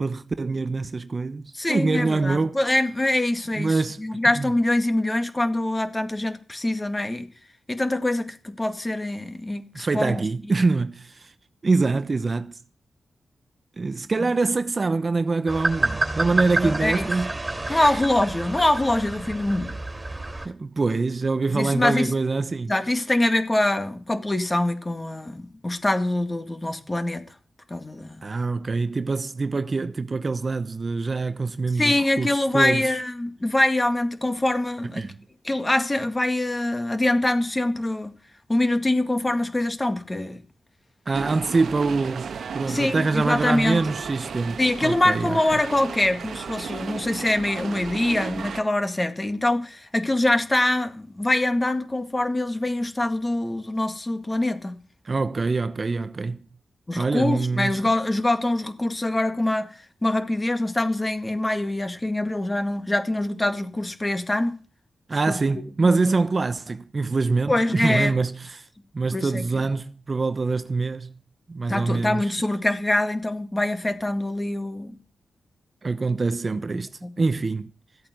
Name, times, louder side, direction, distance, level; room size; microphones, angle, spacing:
voice 1, 0.0-2.6 3.5-4.5 9.7-11.3 11.6-12.6 13.8-17.3 17.7-18.0 20.4-22.7 28.2-33.0 34.9-35.2 41.1-45.4 55.0-56.4 56.9-57.8 65.1-68.6 68.9-71.2 71.5-72.2 75.8-76.9 77.2-77.7, right 3 dB, 40° right, 0.8 m, -25 dB
voice 2, 1.5-7.3 7.7-10.2 16.6-17.1 17.7-19.7 21.5-22.1 22.7-27.3 27.7-28.2 31.8-35.0 35.4-38.1 38.5-40.4 42.7-43.8 44.6-54.8 56.9-59.7 60.0-64.5 65.3-66.0 67.5-68.1 69.1-69.7 71.7-75.0 77.0-77.3, left 1 dB, 20° left, 2.0 m, -24 dB
sound 1, 15.5-20.5, right 2 dB, 20° right, 3.0 m, -29 dB
Struggling through Leningradsky railway station. Moscow, 41.1-48.6, right 6 dB, 75° right, 1.1 m, -35 dB
15.0 x 8.5 x 8.0 m
cardioid pair, 85°, 0 cm